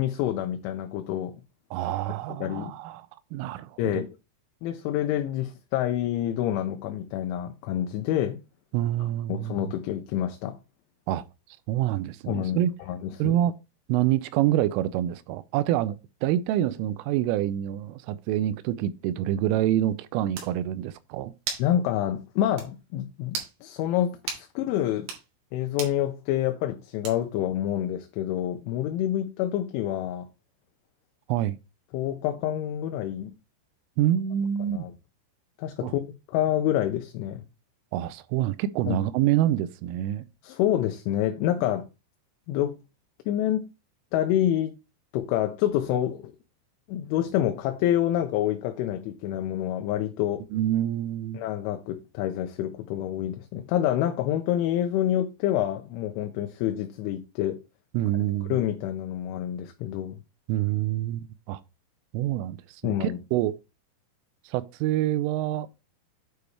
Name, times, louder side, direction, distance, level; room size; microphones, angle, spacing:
voice 1, 0.0-1.3 2.4-2.7 3.8-4.1 4.6-8.4 9.3-10.6 12.3-12.6 12.9-13.4 21.6-25.1 25.5-30.3 31.9-33.3 34.7-34.9 35.6-36.0 36.3-37.4 38.9-39.0 40.4-41.8 42.5-42.8 43.3-43.7 44.1-44.8 45.1-46.3 46.9-50.4 51.3-57.6 58.5-60.2 62.8-63.2, left 11 dB, 80° left, 3.0 m, -27 dB
voice 2, 1.7-3.1 3.3-4.0 8.7-9.6 11.1-11.2 11.7-12.7 13.2-13.5 13.9-16.0 16.2-21.3 31.3-31.6 34.0-34.9 35.8-35.9 37.9-40.2 50.5-51.4 57.9-58.5 60.5-61.6 62.1-62.6 62.8-63.5 64.5-65.7, right 12 dB, 90° right, 3.1 m, -26 dB
sound 1, 19.9-20.0 20.4-20.6 21.5-21.7 22.1-22.2 22.6-22.7 23.3-23.6 24.3-24.5 25.0-25.3 25.8-26.0 27.0-27.4, right 6 dB, 70° right, 3.9 m, -35 dB
9.2 x 4.9 x 3.2 m
omnidirectional pair, 5.6 m